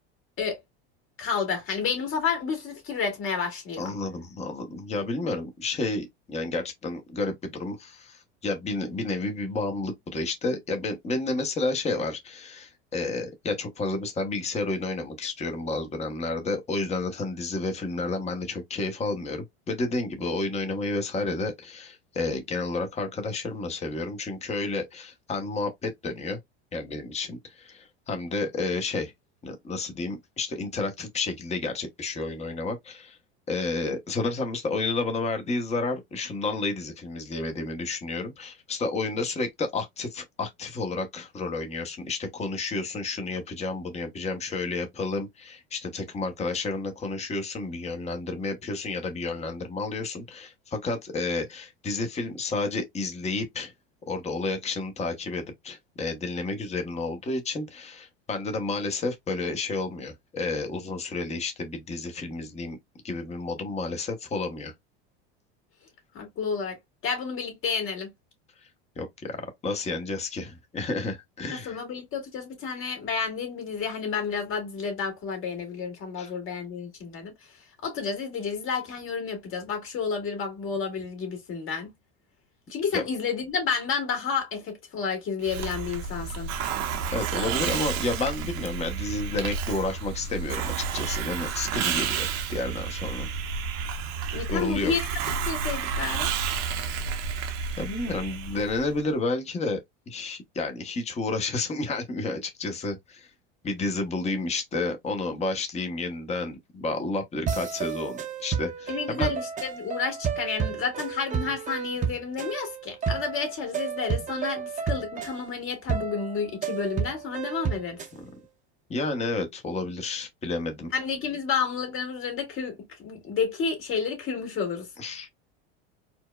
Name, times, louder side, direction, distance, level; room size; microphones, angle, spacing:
voice 1, 1.2-3.9 66.1-66.8 67.0-68.1 71.7-77.3 77.8-81.9 82.7-86.5 94.3-95.0 95.4-96.3 108.9-118.0 120.9-124.9, left 6 dB, 40° left, 2.0 m, -30 dB
voice 2, 3.8-26.4 26.7-29.1 29.4-33.2 33.5-53.7 54.1-62.8 63.0-64.7 69.0-71.8 76.2-76.3 82.9-83.1 87.1-93.3 94.5-94.9 97.8-99.8 100.1-103.3 103.6-109.3 118.1-118.2 118.9-120.9 125.0-125.3, left 3 dB, 20° left, 0.9 m, -31 dB
Hiss, 85.4-98.9, right 6 dB, 65° right, 0.8 m, -31 dB
sound 1, 107.5-118.2, right 7 dB, 25° right, 0.7 m, -32 dB
4.4 x 2.1 x 2.3 m
supercardioid pair, 110°, 33 cm